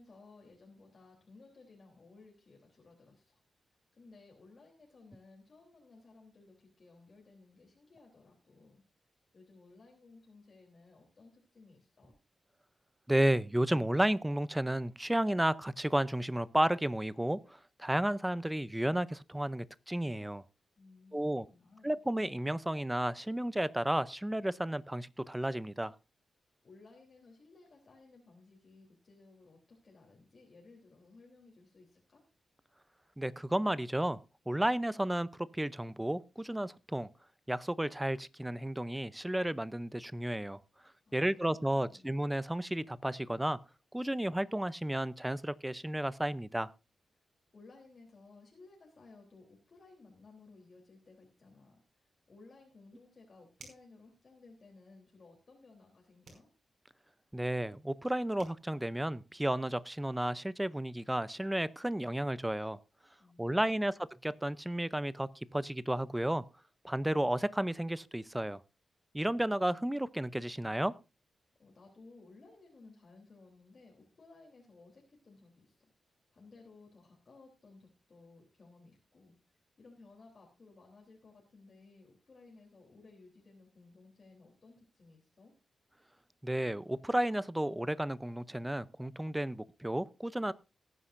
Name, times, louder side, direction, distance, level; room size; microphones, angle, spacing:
voice 1, 0.0-3.4 3.9-8.8 9.3-12.1 20.8-21.9 26.6-32.2 41.0-42.2 47.5-51.8 52.3-56.5 63.2-63.9 71.6-75.7 76.3-79.3 79.8-85.5, left 3 dB, 45° left, 3.3 m, -58 dB
voice 2, 13.1-20.4 21.1-21.4 21.8-25.9 33.2-34.2 34.5-37.1 37.5-40.6 41.1-43.6 43.9-46.7 57.3-62.8 63.4-63.9 64.2-66.4 66.8-68.6 69.1-70.9 86.4-90.5, right 1 dB, 10° right, 0.5 m, -32 dB
sound 1, 53.6-54.0 56.2-56.5 58.0-58.1 58.4-58.6, right 4 dB, 80° right, 5.3 m, -54 dB
19.0 x 9.8 x 2.5 m
wide cardioid pair, 120°, 0 cm